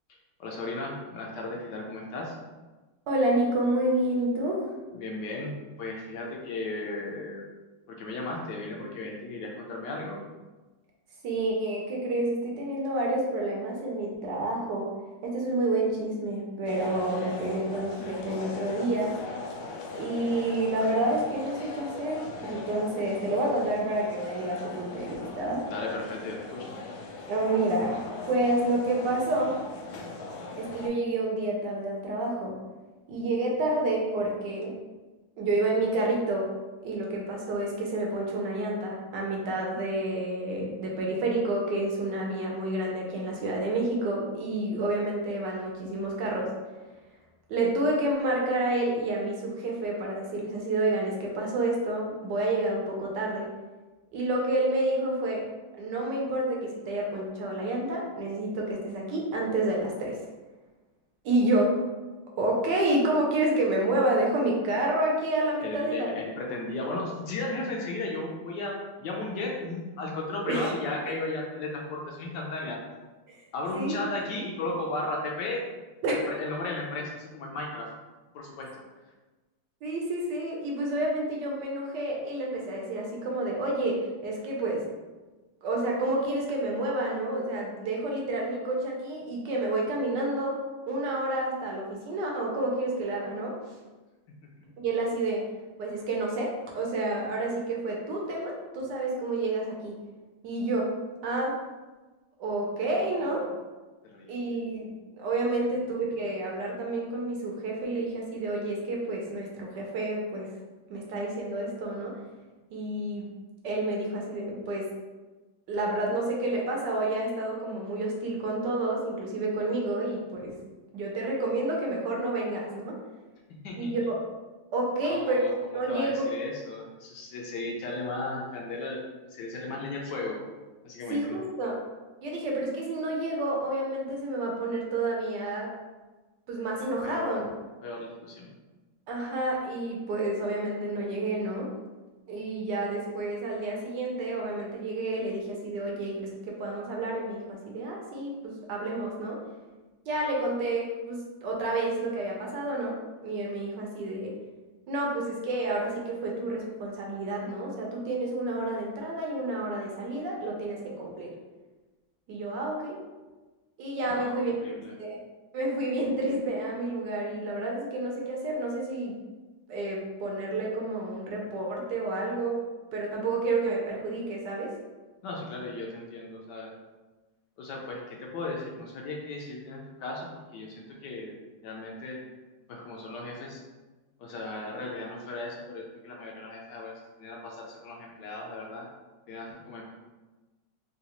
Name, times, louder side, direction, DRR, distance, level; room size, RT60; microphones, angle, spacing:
voice 1, 0.4-2.4 4.9-7.4 7.9-10.2 25.6-26.8 65.6-72.8 73.5-75.7 76.1-77.9 78.3-78.8 94.6-94.8 103.1-103.6 104.0-104.6 123.5-123.9 125.0-129.0 129.3-130.5 130.8-131.4 137.0-137.5 137.8-138.5 164.1-165.0 175.2-176.7 177.6-181.3 181.6-182.2 182.7-183.6 184.2-188.9 189.3-189.9, left 2 dB, 75° left, -1 dB, 1.1 m, -35 dB
voice 2, 3.1-4.7 11.2-14.9 15.2-19.1 19.9-25.6 27.3-29.6 30.6-32.6 33.1-34.7 35.4-36.5 36.8-46.5 47.5-53.5 54.1-55.5 55.7-60.2 61.2-61.9 62.4-66.1 70.5-70.7 73.3-73.4 73.8-73.9 76.0-76.1 79.8-84.8 85.6-90.6 90.9-93.6 94.8-95.5 95.8-100.0 100.4-100.9 101.2-101.6 102.4-103.4 104.3-110.5 110.9-112.1 112.7-113.3 113.6-114.9 115.7-120.5 120.9-122.9 123.8-124.2 124.7-125.4 125.7-126.3 131.1-131.7 132.2-135.7 136.5-137.5 139.1-141.7 142.3-149.4 150.1-152.9 153.2-154.3 154.9-161.3 162.3-163.0 163.8-164.5 165.0-165.2 165.5-169.1 169.7-172.6 172.9-174.8, right 2 dB, 70° right, -1 dB, 1.2 m, -29 dB
sound 1, 16.7-30.9, left 3 dB, 90° left, 1.4 m, -40 dB
3.9 x 2.3 x 2.8 m, 1.2 s
omnidirectional pair, 2.1 m